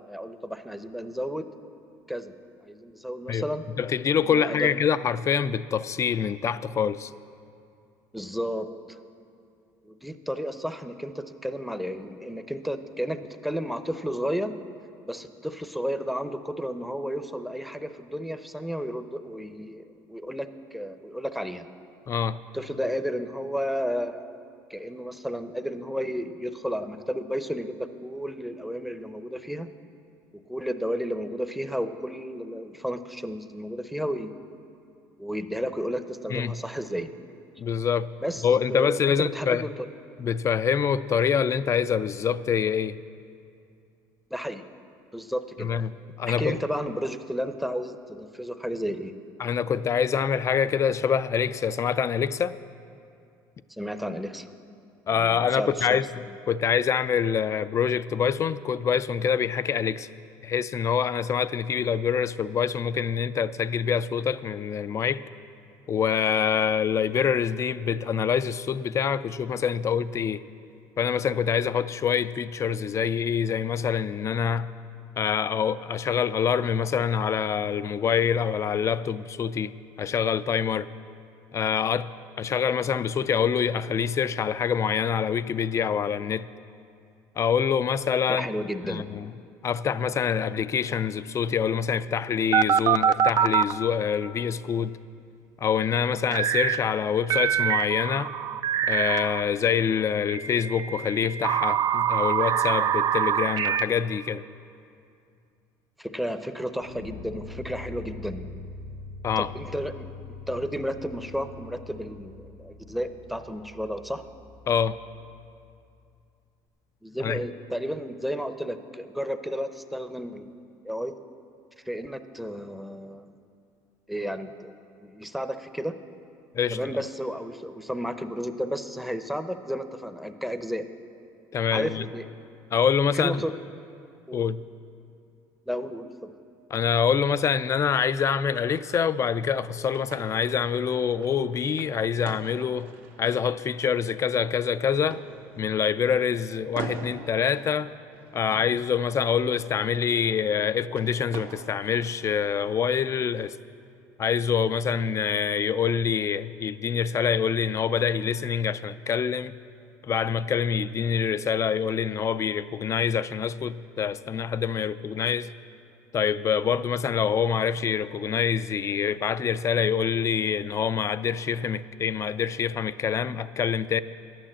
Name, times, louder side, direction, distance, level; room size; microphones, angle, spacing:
voice 1, 0.1-1.5 2.1-2.3 2.6-3.6 4.2-4.7 8.1-9.0 9.8-14.5 15.1-21.7 22.5-24.4 24.7-29.7 30.5-34.3 35.2-37.1 38.2-39.7 44.3-44.6 45.1-45.7 46.2-49.2 53.7-54.5 55.1-56.0 88.3-89.0 106.0-108.4 109.4-110.1 110.5-114.3 117.0-120.5 120.8-121.1 121.9-123.3 124.1-125.9 126.7-130.9 131.7-132.3 133.1-133.5 134.3-134.4 135.7-136.3, equal, ahead, 0.7 m, -32 dB
voice 2, 3.8-7.1 22.1-22.4 36.3-36.6 37.6-38.1 38.4-39.6 40.2-43.0 45.6-45.9 46.2-46.6 49.4-52.5 55.1-60.1 60.4-65.2 65.9-70.4 71.0-74.7 75.2-79.7 80.0-80.9 81.5-82.1 82.4-86.5 87.4-88.5 88.8-89.3 89.6-94.9 95.6-98.3 98.9-104.4 109.2-109.5 114.7-115.0 117.2-117.4 126.5-126.8 131.5-132.1 132.7-133.4 134.3-134.6 136.7-142.9 143.2-145.2 145.6-147.9 148.3-153.6 154.2-159.6 160.0-165.5 166.1-174.0, left 7 dB, 35° left, 0.4 m, -25 dB
sound 1, 92.5-93.7 96.3-96.8 97.3-99.4 100.3-103.8, right 9 dB, 50° right, 0.4 m, -24 dB
sound 2, 106.8-115.9, left 2 dB, 80° left, 1.1 m, -43 dB
sound 3, 137.0-153.1, right 5 dB, 85° right, 1.3 m, -46 dB
11.0 x 9.0 x 7.5 m
supercardioid pair, 90°, 9 cm